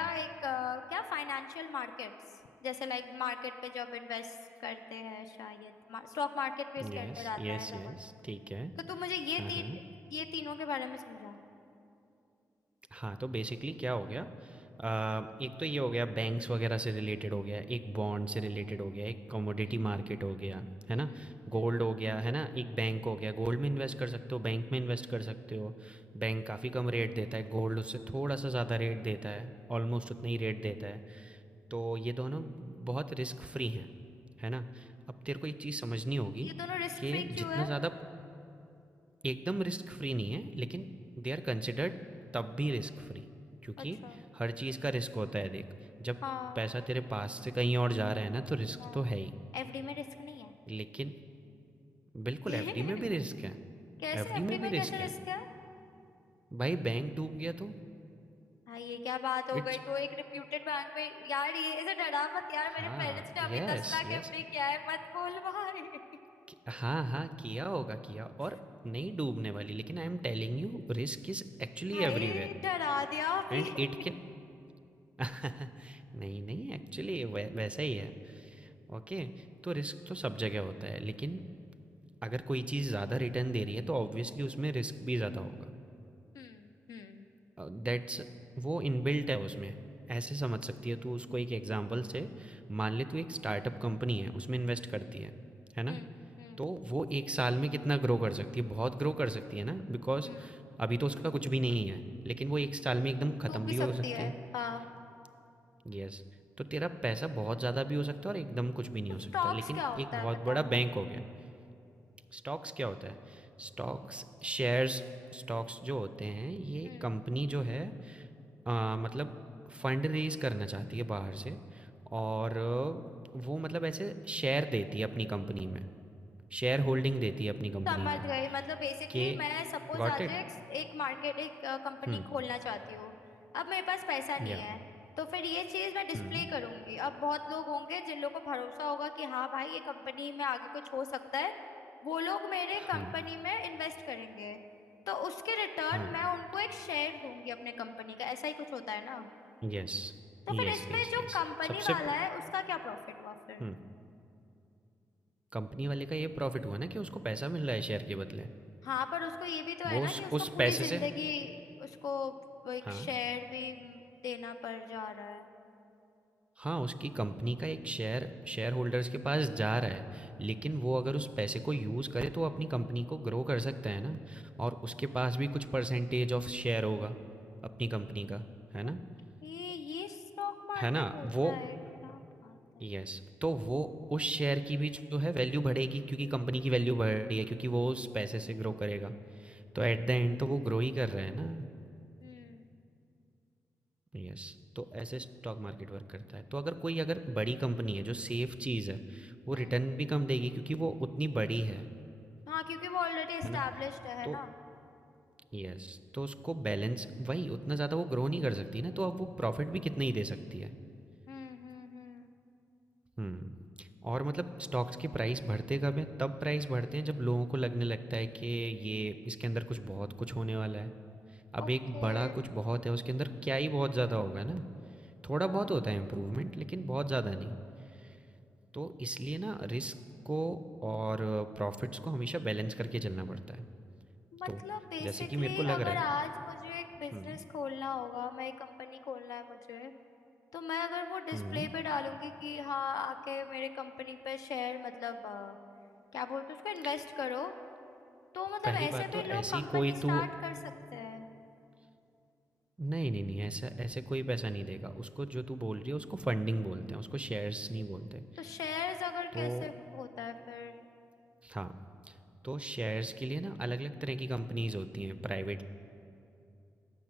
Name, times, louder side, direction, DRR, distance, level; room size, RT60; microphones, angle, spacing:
voice 1, 0.0-2.1 2.6-4.3 4.6-7.9 8.8-9.7 10.1-11.4 19.8-20.0 20.9-21.2 21.5-21.8 36.4-37.7 43.8-44.2 46.2-46.6 48.8-49.0 49.5-50.5 52.5-53.1 54.0-55.5 58.7-66.0 71.9-73.9 86.3-87.3 95.9-96.1 96.4-96.6 100.2-100.4 103.5-104.9 109.3-110.6 116.8-117.1 127.9-130.4 130.7-133.1 133.5-134.8 135.2-141.5 142.0-144.6 145.1-149.3 150.5-153.7 158.8-160.3 160.6-162.4 162.6-165.5 178.7-178.9 179.4-181.7 182.0-182.6 189.8-190.0 192.2-192.7 199.5-199.7 202.5-204.5 211.3-212.3 221.6-221.7 221.9-222.3 225.4-225.7 234.3-239.9 240.5-245.6 246.1-247.5 248.3-250.5 250.9-251.3 258.4-260.8, left 7 dB, 85° left, 9 dB, 0.4 m, -37 dB
voice 2, 6.8-8.7 9.4-9.8 12.9-31.4 31.7-33.9 34.4-34.9 35.3-36.5 37.0-37.9 39.2-40.9 41.2-41.9 42.3-43.3 43.6-45.6 46.0-46.2 46.6-49.3 50.7-51.1 52.1-53.6 54.1-55.1 56.5-57.7 59.5-59.6 62.8-64.3 66.7-68.6 68.8-72.5 73.5-74.1 75.2-79.3 79.6-81.4 82.2-85.5 87.6-88.2 88.6-89.8 90.1-95.3 95.7-96.0 96.6-104.3 105.8-106.2 106.6-111.2 112.3-115.0 115.3-118.3 118.7-119.3 119.7-123.0 123.3-125.9 126.5-128.2 129.1-129.4 129.9-130.3 132.1-132.2 134.4-134.6 136.1-136.4 142.8-143.1 145.9-146.1 149.6-150.1 150.5-151.0 151.3-151.4 151.8-152.0 153.6-153.8 155.5-158.5 159.8-161.1 162.8-163.1 166.6-177.2 177.8-178.4 178.7-179.0 180.8-181.6 182.8-189.1 189.4-191.6 194.1-201.9 203.4-203.6 204.2-204.4 205.5-210.7 213.2-220.9 221.5-224.6 225.2-227.5 228.0-228.1 228.7-229.9 230.3-233.7 234.5-234.6 235.0-236.0 237.1-237.4 241.3-241.7 246.8-246.9 248.6-250.2 252.8-258.2 259.3-259.7 261.4-261.7 262.1-262.2 262.4-265.6, right 2 dB, 20° right, 11 dB, 0.4 m, -34 dB
7.3 x 6.1 x 5.9 m, 2.6 s
cardioid pair, 70°, 6 cm